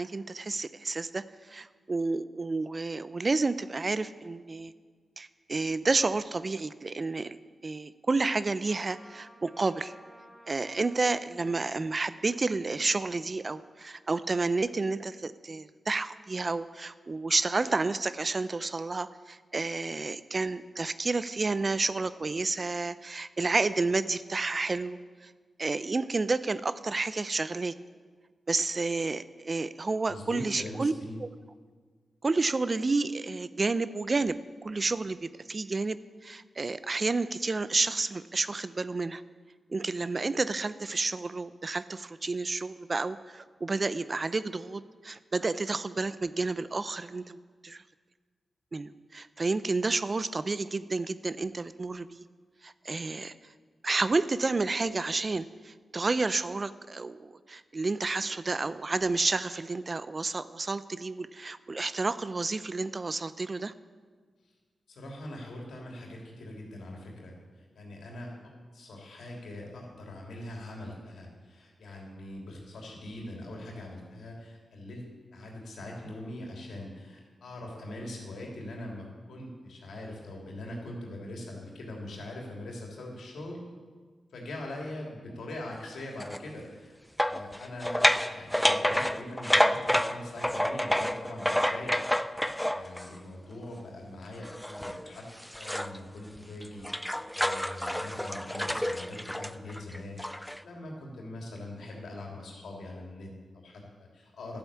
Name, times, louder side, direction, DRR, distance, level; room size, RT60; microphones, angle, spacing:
voice 1, 0.0-4.7 5.2-7.4 7.6-9.9 10.5-25.3 25.6-27.7 28.5-30.9 31.2-31.3 32.2-34.4 34.6-39.2 39.7-47.8 48.7-52.2 52.6-53.3 53.8-63.7, right 3 dB, 45° right, 14 dB, 0.6 m, -30 dB
Trumpet, 8.6-11.2, equal, 10° right, 2.0 m, -54 dB
voice 2, 30.1-31.2 64.9-83.7 84.3-87.0 87.3-92.4 92.7-95.3 95.6-104.6, left 1 dB, 80° left, -1 dB, 3.1 m, -42 dB
sound 1, 86.2-86.4 87.2-93.2 94.4-96.0 96.4-100.6, equal, 5° left, 0.6 m, -29 dB
12.0 x 7.9 x 8.5 m, 1.5 s
supercardioid pair, 40°, 0 cm